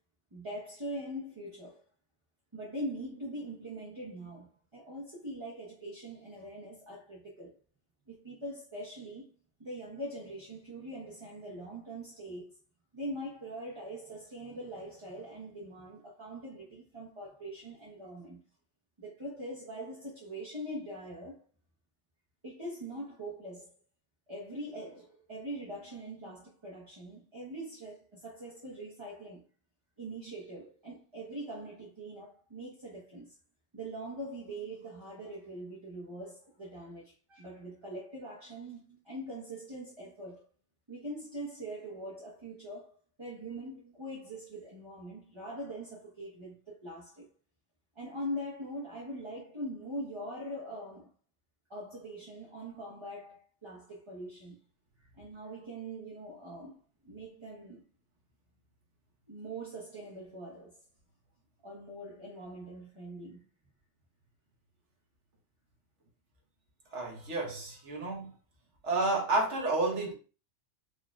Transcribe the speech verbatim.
Depster in future, but they need to be implemented now. I also feel like education and awareness are critical. If people, especially the younger generation, truly understand the long term stakes, they might prioritize sustainable lifestyle and demand accountability from corporation and government. The truth is, while the situation is dire, it is not hopeless. Every ed- every reduction in plastic production, every stre- successful recycling initiative, and every community cleanup makes a difference. The longer we wait, the harder it will be to reverse the damage. But with collective action and consistent effort, we can still steer towards a future where humans coexist with environment rather than suffocate with the plastic. And on that note, I would like to know your um, observation on combat plastic pollution and how we can, you know, um, make them more sustainable for others or more environmental friendly. Uh, yes, you know, uh, after all the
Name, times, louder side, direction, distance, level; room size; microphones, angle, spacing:
voice 1, 0.3-1.8 2.5-7.6 8.1-9.3 9.6-12.5 12.9-18.4 19.0-21.4 22.4-23.7 24.3-29.4 30.0-33.3 33.7-40.5 40.9-47.3 47.9-51.1 51.7-54.6 55.0-57.8 59.3-60.8 61.6-63.5, right 1 dB, 25° right, 1.1 m, -42 dB
voice 2, 66.9-68.3 68.8-70.1, right 2 dB, 75° right, 1.4 m, -30 dB
4.9 x 2.9 x 2.3 m
omnidirectional pair, 1.2 m